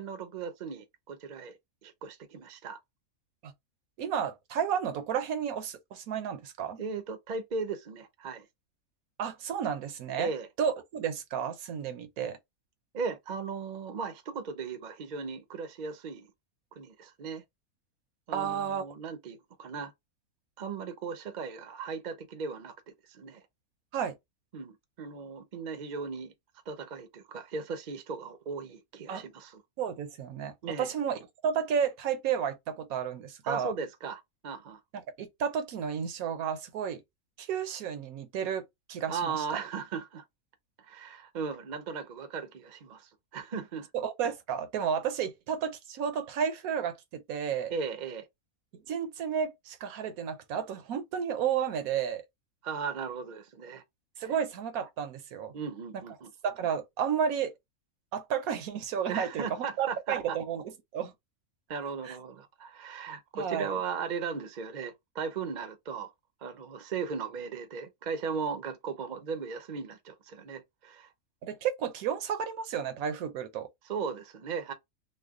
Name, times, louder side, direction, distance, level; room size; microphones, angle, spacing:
voice 1, 0.0-1.5 1.8-2.8 6.8-8.5 10.2-10.5 12.9-16.3 16.7-17.4 18.3-19.9 20.6-22.7 23.1-23.4 24.5-26.3 26.7-29.6 30.6-30.9 33.4-34.8 39.1-40.2 40.8-43.9 47.7-48.3 52.6-53.8 54.2-54.3 55.5-56.3 59.1-60.4 61.7-66.1 66.4-71.1 73.8-74.7, right 5 dB, 50° right, 0.6 m, -37 dB
voice 2, 4.0-6.8 9.2-10.3 10.6-12.4 18.3-18.9 23.9-24.2 29.1-29.3 29.8-33.7 34.9-37.0 37.4-39.4 43.9-47.7 48.9-52.2 54.2-55.5 56.4-57.5 58.1-60.6 60.9-61.1 62.1-62.2 63.3-63.8 71.4-73.7, right 8 dB, 80° right, 1.1 m, -32 dB
3.1 x 2.0 x 3.5 m
omnidirectional pair, 1.5 m